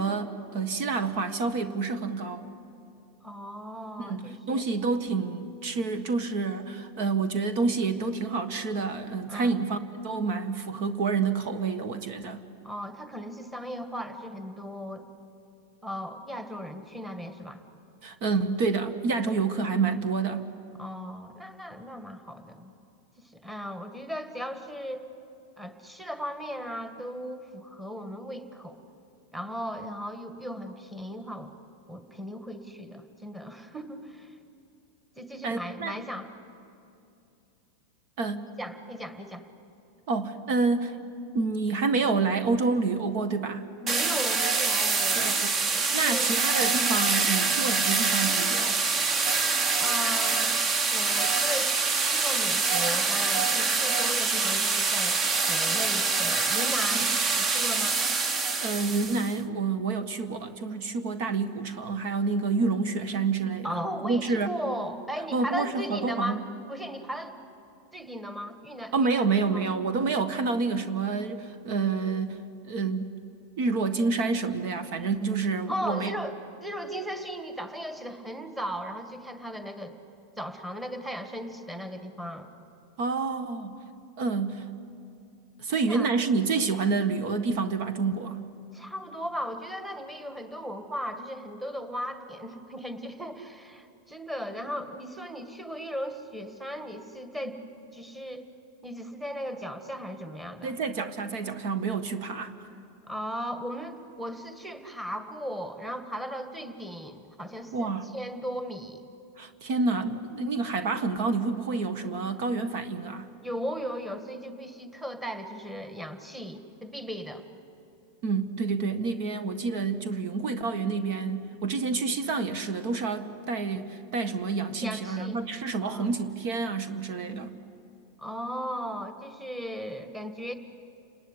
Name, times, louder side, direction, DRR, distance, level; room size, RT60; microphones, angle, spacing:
voice 1, 0.0-2.5 4.0-12.4 18.0-20.5 35.4-35.9 38.2-38.5 40.1-41.0 41.3-43.7 45.1-45.6 45.9-48.8 57.0-57.1 58.6-63.7 64.0-64.5 65.3-66.4 68.9-72.4 72.7-73.1 73.6-76.1 83.0-83.8 84.2-84.7 85.6-88.4 100.6-102.5 107.7-108.1 109.4-113.3 118.2-127.5, right 4 dB, 60° right, 11 dB, 1.6 m, -28 dB
voice 2, 3.2-4.7 9.3-9.6 12.6-15.1 15.8-17.6 20.7-22.7 23.2-25.1 25.6-28.8 29.3-31.5 31.9-34.4 35.2-36.3 38.6-39.5 43.8-45.3 45.6-46.3 49.8-50.7 50.9-55.2 55.5-58.0 63.6-66.4 66.7-67.4 67.9-69.1 69.5-69.7 75.7-79.9 80.4-82.5 85.8-86.1 88.7-97.6 97.9-98.5 98.8-100.8 103.0-109.1 113.4-117.4 124.8-125.4 125.8-126.1 128.2-130.6, equal, 5° right, 7 dB, 1.8 m, -37 dB
sound 1, 43.9-59.3, right 4 dB, 25° right, 1.0 m, -25 dB
30.0 x 19.5 x 9.9 m, 2.7 s
supercardioid pair, 140°, 0 cm